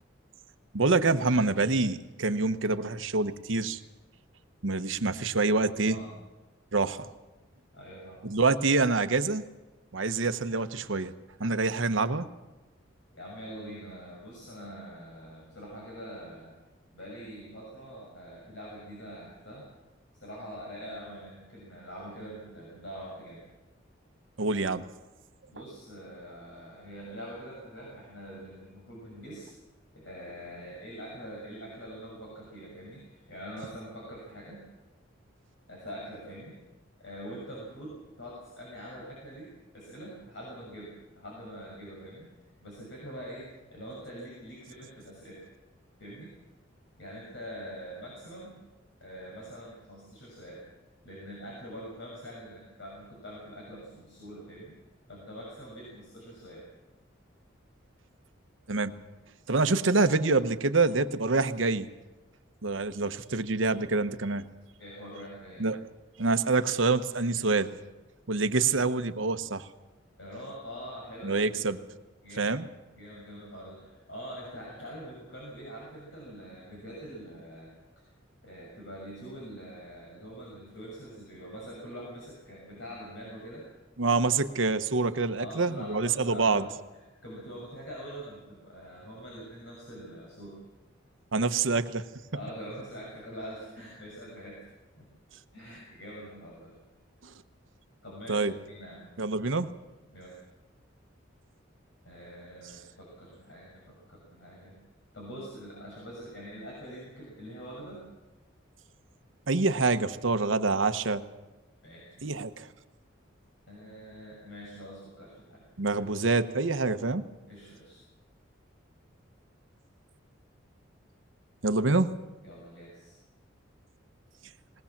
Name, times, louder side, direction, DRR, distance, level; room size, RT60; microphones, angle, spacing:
voice 1, 0.7-3.8 4.6-6.0 6.7-7.1 8.2-9.4 9.9-11.1 11.4-12.3 24.4-24.9 58.7-58.9 59.5-61.9 62.6-64.4 65.6-65.8 66.2-67.7 68.3-69.7 71.2-71.8 72.4-72.7 84.0-86.6 91.3-92.1 98.3-98.5 99.2-99.7 109.5-111.2 112.2-112.7 115.8-117.2 121.6-122.1, right 3 dB, 80° right, 11 dB, 1.0 m, -26 dB
voice 2, 7.7-8.2 13.1-16.5 16.9-19.7 20.1-23.4 25.5-29.5 29.9-34.6 35.7-36.5 37.0-42.3 42.6-45.4 46.0-46.3 47.0-48.6 49.0-50.6 51.0-54.7 55.1-56.7 64.8-65.7 70.2-71.8 72.2-72.6 72.9-78.0 78.4-83.6 85.4-86.6 86.9-90.6 92.3-95.0 95.5-96.8 98.0-99.1 100.1-100.4 102.0-104.8 105.1-108.0 111.8-112.4 113.7-115.6 117.5-118.0 122.4-123.2, equal, 65° left, -4 dB, 6.5 m, -44 dB
21.0 x 18.5 x 7.3 m, 1.1 s
head